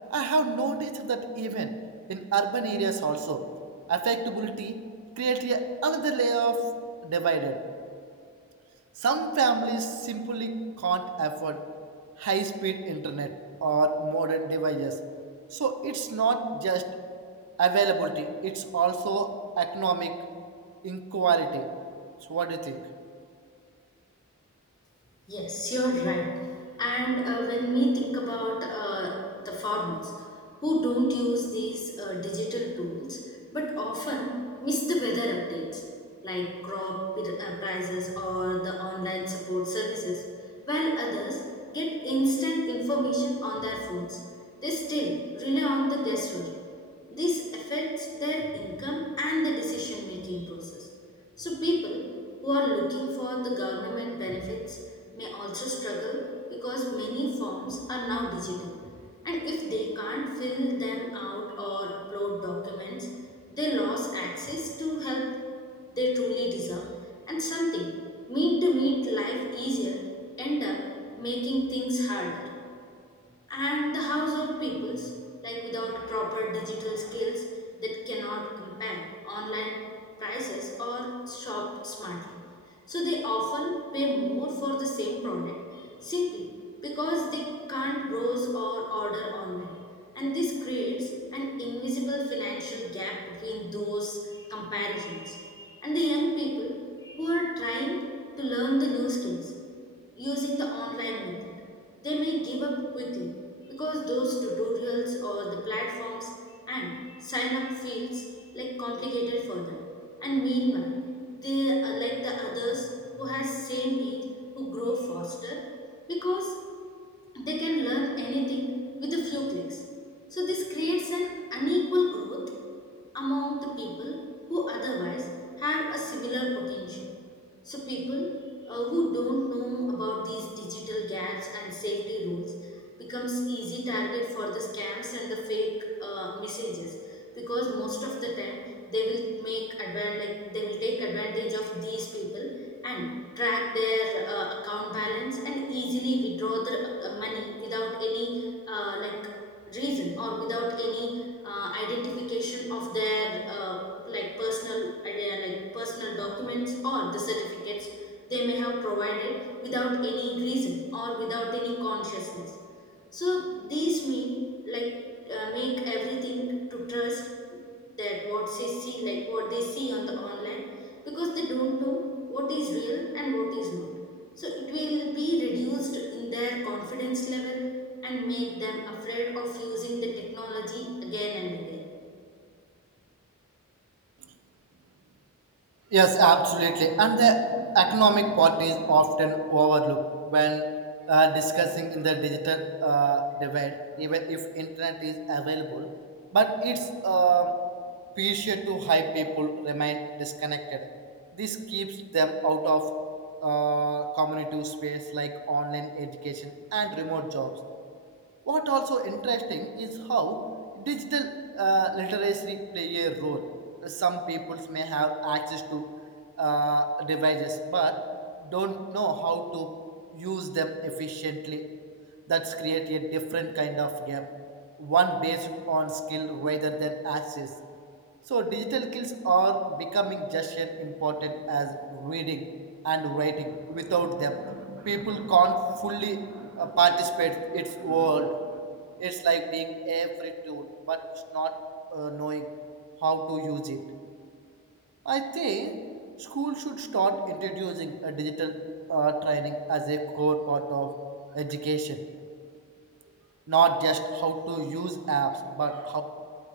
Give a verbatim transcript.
I have noticed that even in urban areas also, affectability creates a- another layer of divided. Some families simply can't afford high speed internet or modern devices. So it's not just availability, it's also economic inequality. So, what do you think? Yes, you're right. And uh, when we think about uh, the farmers who don't use these uh, digital tools but often miss the weather updates like crop pri- uh, prices or the online support services, while others get instant information on their phones, they still rely on the guesswork. This affects their income and the decision making process. So, people who are looking for the government benefits may also struggle because many forms are now digital. And if they can't fill them out or upload documents, they lose access to help they truly deserve. And something meant to make life easier end up making things harder. And the household peoples, like without proper digital skills that cannot compare online prices or shop smartly. So they often pay more for the same product simply because they can't browse or order online. And this creates an invisible financial gap between those comparisons. And the young people who are trying to learn the new skills using the online method, they may give up quickly because those tutorials or the platforms and sign up feels like complicated for them. And meanwhile, they are like the others who has same age who grow faster because they can learn anything with a few clicks. So this creates an unequal growth among the people who otherwise have a similar potential. So, people uh, who don't know about these digital gaps and safety rules becomes easy target for the scams and the fake uh, messages because most of the time they will make advan- like they will take advantage of these people and track their uh, account balance and easily withdraw the uh, money without any uh, like reason or without any uh, identification of their uh, like personal idea like personal documents or the certificates they may have provided without any reason or without any consciousness. So these mean like uh, make everything to trust that what they see like what they see on the online because they don't know what is real and what is not. So it will be reduced in their confidence level and make them afraid of using the technology again and again. Yes, absolutely. And the economic part is often overlooked when uh, discussing in the digital uh, divide, even if internet is available. But it's um pressure to high people remain disconnected. This keeps them out of uh, community space like online education and remote jobs. What also interesting is how digital uh, literacy play a role. Some peoples may have access to uh, devices but don't know how to use them efficiently. That's create a different kind of gap. One based on skill rather than access. So digital skills are becoming just as important as reading and writing. Without them, people can't fully uh, participate in its world. It's like being every tool, but not uh, knowing how to use it. I think schools should start introducing a digital uh, training as a core part of education, not just how to use apps, but how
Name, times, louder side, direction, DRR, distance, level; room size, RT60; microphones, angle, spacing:
voice 1, 0.1-1.7 2.1-3.5 3.9-4.8 5.2-6.6 7.0-7.6 9.0-11.6 12.2-13.3 13.6-15.0 15.5-16.9 17.6-20.2 20.8-21.7 22.3-22.8 185.9-190.6 191.0-195.9 196.3-197.6 198.2-200.9 201.3-202.9 203.4-207.5 208.5-210.4 210.8-213.4 213.8-215.9 216.4-218.0 218.4-219.7 220.1-221.7 222.3-224.3 224.8-227.5 228.3-232.5 232.8-238.5 239.0-241.0 241.3-241.6 241.9-242.5 243.0-243.8 245.1-245.8 246.2-248.6 248.9-250.9 251.3-252.0 253.5-256.0, right 4 dB, 90° right, 10 dB, 0.5 m, -26 dB
voice 2, 25.3-30.3 30.6-34.3 34.6-35.8 36.2-41.4 41.7-44.2 44.6-46.5 47.1-50.9 51.4-52.1 52.4-54.8 55.1-56.2 56.5-58.7 59.2-63.1 63.5-65.3 65.9-66.9 67.3-67.9 68.3-70.0 70.4-70.9 71.1-72.4 73.5-75.1 75.4-79.8 80.2-82.3 82.9-86.5 86.8-89.8 90.1-98.0 98.4-99.5 100.1-101.5 102.0-103.3 103.7-106.3 106.7-109.8 110.2-111.0 111.4-112.9 113.2-114.2 114.5-115.6 116.1-116.6 117.3-118.7 119.0-119.8 120.3-122.4 123.1-124.2 124.5-125.3 125.6-127.1 127.6-128.3 128.6-135.7 136.0-138.6 138.9-143.1 143.3-149.2 149.7-153.8 154.1-162.5 163.1-164.4 164.6-164.9 165.3-167.6 168.0-172.0 172.3-173.9 174.4-177.6 178.0-181.8, equal, 20° left, -2 dB, 1.2 m, -30 dB
9.6 x 8.2 x 3.3 m, 2.3 s
head